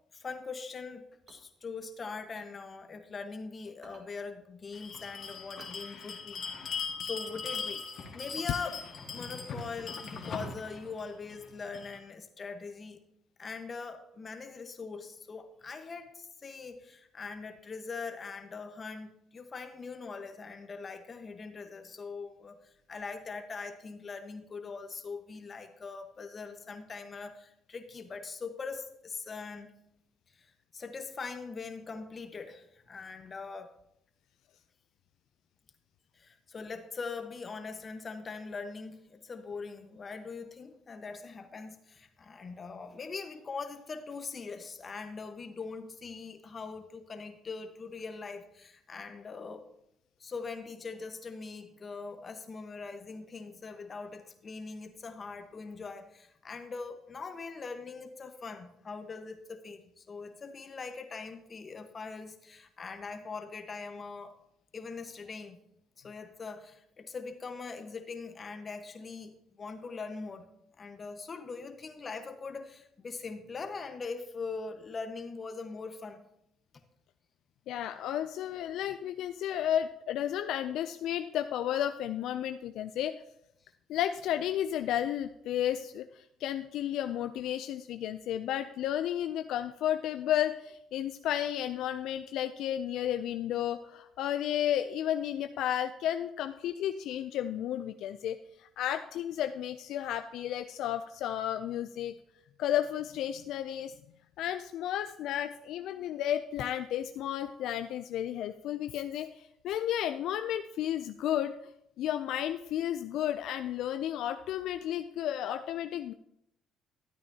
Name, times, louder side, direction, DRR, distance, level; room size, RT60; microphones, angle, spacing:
voice 1, 0.1-7.8 8.1-8.8 9.1-13.0 13.4-29.7 30.3-33.7 36.1-49.6 50.2-64.3 64.7-65.6 66.0-70.5 70.8-76.2, left 4 dB, 35° left, 7 dB, 1.2 m, -42 dB
sound 1, 1.0-3.3 3.7-8.3, right 3 dB, 45° right, 1.6 m, -59 dB
Bell, 4.7-12.0, left 5 dB, 55° left, 1.7 m, -40 dB
voice 2, 77.7-83.2 83.9-102.1 102.6-103.9 104.4-111.5 112.0-116.1, left 11 dB, 75° left, 9 dB, 0.3 m, -32 dB
13.0 x 8.8 x 2.8 m, 0.77 s
supercardioid pair, 80°, 0 cm